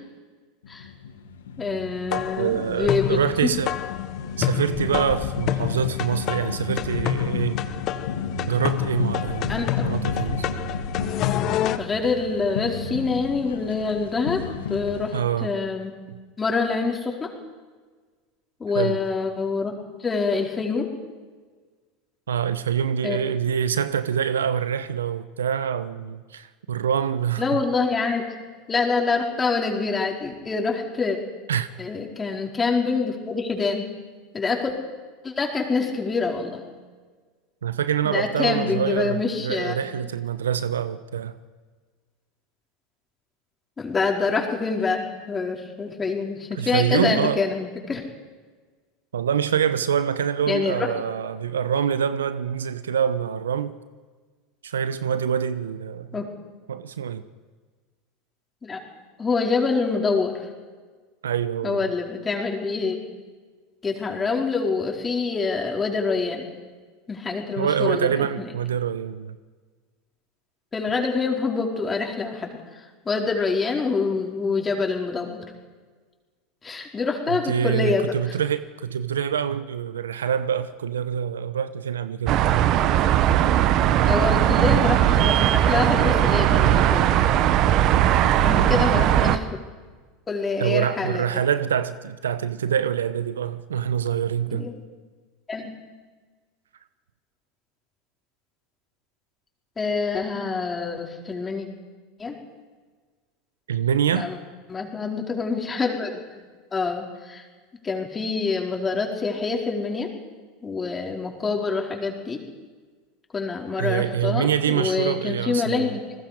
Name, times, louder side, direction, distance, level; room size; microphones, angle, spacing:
sound 1, 0.6-15.2, left 5 dB, 80° left, 1.9 m, -33 dB
voice 1, 1.6-3.5 9.5-9.7 11.8-14.4 14.7-15.9 16.4-17.3 18.6-19.7 20.0-20.9 23.0-23.2 27.4-28.2 28.7-31.2 31.8-33.8 34.3-34.7 35.2-36.6 38.0-39.8 43.8-48.0 50.5-50.9 56.1-56.3 58.6-58.8 59.2-60.5 61.6-62.9 63.8-66.5 67.1-68.3 70.7-72.6 73.0-75.4 76.6-78.1 84.1-87.2 88.4-89.6 90.3-91.2 94.5-94.7 95.5-95.7 99.8-101.7 102.2-102.4 104.1-104.4 104.7-106.4 106.7-107.4 107.8-110.1 110.6-112.4 113.3-116.0, left 4 dB, 20° left, 4.6 m, -26 dB
sound 2, 2.1-11.8, left 13 dB, 50° left, 1.0 m, -28 dB
voice 2, 2.1-3.7 4.4-7.6 8.5-10.5 11.5-11.6 15.1-15.5 18.7-19.0 22.3-27.6 31.5-31.7 37.6-41.3 46.5-47.4 49.1-53.8 54.6-56.2 56.7-57.2 61.2-61.9 67.6-69.4 77.3-82.4 88.6-88.8 90.6-94.7 103.7-104.3 113.8-115.9, right 8 dB, 80° right, 0.9 m, -25 dB
sound 3, 82.3-89.4, right 11 dB, 50° right, 1.2 m, -19 dB
28.5 x 20.0 x 5.2 m
hypercardioid pair, 85°, 0 cm